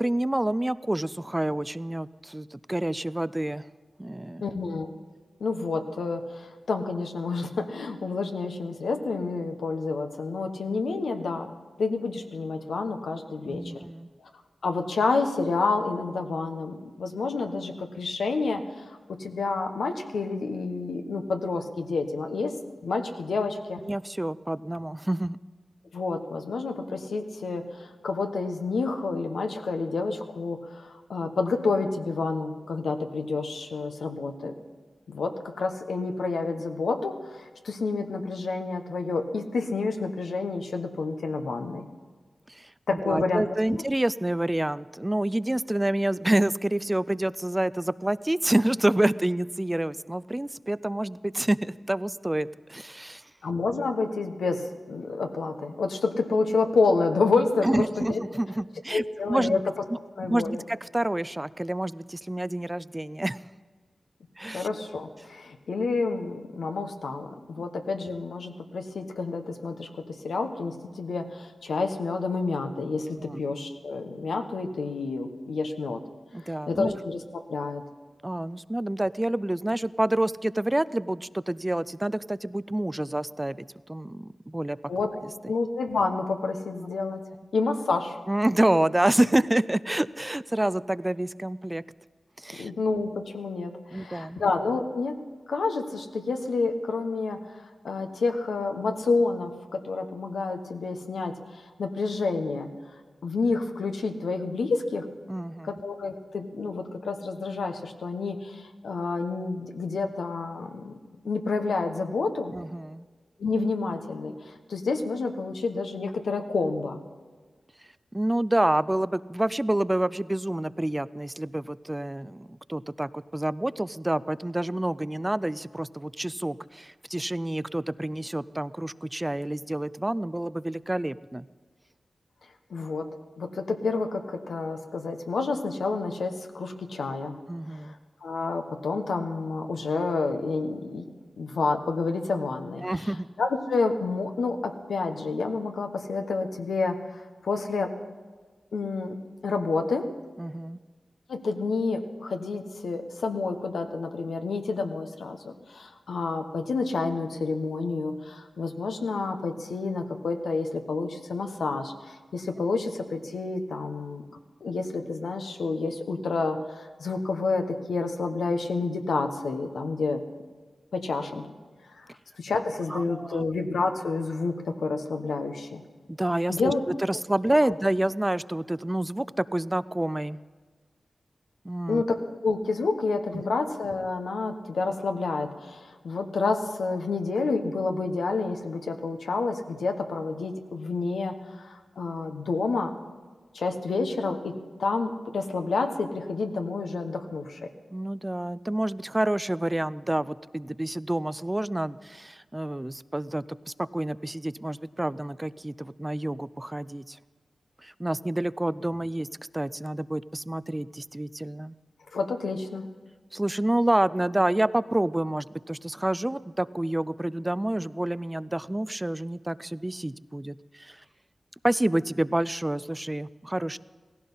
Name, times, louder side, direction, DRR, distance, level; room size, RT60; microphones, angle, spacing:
voice 1, 0.0-3.7 4.0-4.4 13.5-14.1 23.8-25.4 42.5-53.2 57.6-59.6 59.9-60.0 60.3-63.4 64.4-64.7 67.6-67.7 73.2-73.4 76.3-76.9 78.2-83.6 83.9-84.8 88.3-91.8 92.4-92.7 93.9-94.4 105.3-105.8 112.5-113.0 118.1-131.5 137.5-137.9 142.8-143.3 150.4-150.8 172.9-173.4 176.1-176.7 177.1-180.4 181.6-182.0 183.3-183.4 197.9-207.2 207.8-209.3 209.5-211.7 213.3-221.0 221.6-223.8, right 1 dB, 20° right, 17 dB, 0.4 m, -28 dB
voice 2, 4.4-4.9 5.4-13.7 14.6-23.8 25.9-34.5 35.1-41.9 42.9-43.4 53.4-58.2 58.9-59.6 60.2-60.6 64.4-76.0 76.4-77.2 77.5-77.8 84.9-85.1 85.5-87.2 87.5-88.2 92.5-95.2 95.5-102.7 103.2-105.1 105.6-110.9 111.2-112.5 113.4-117.0 132.7-133.1 133.4-137.4 137.7-137.9 138.2-141.0 141.4-142.9 143.4-147.9 148.7-149.2 149.4-150.1 151.3-164.2 164.6-170.2 170.9-171.5 171.9-172.1 172.4-175.8 176.5-176.8 177.6-177.7 181.9-182.2 182.4-192.9 193.5-197.7 212.1-212.9, left 4 dB, 85° left, 5 dB, 1.1 m, -29 dB
17.0 x 15.0 x 5.6 m, 1.4 s
cardioid pair, 45°, 0 cm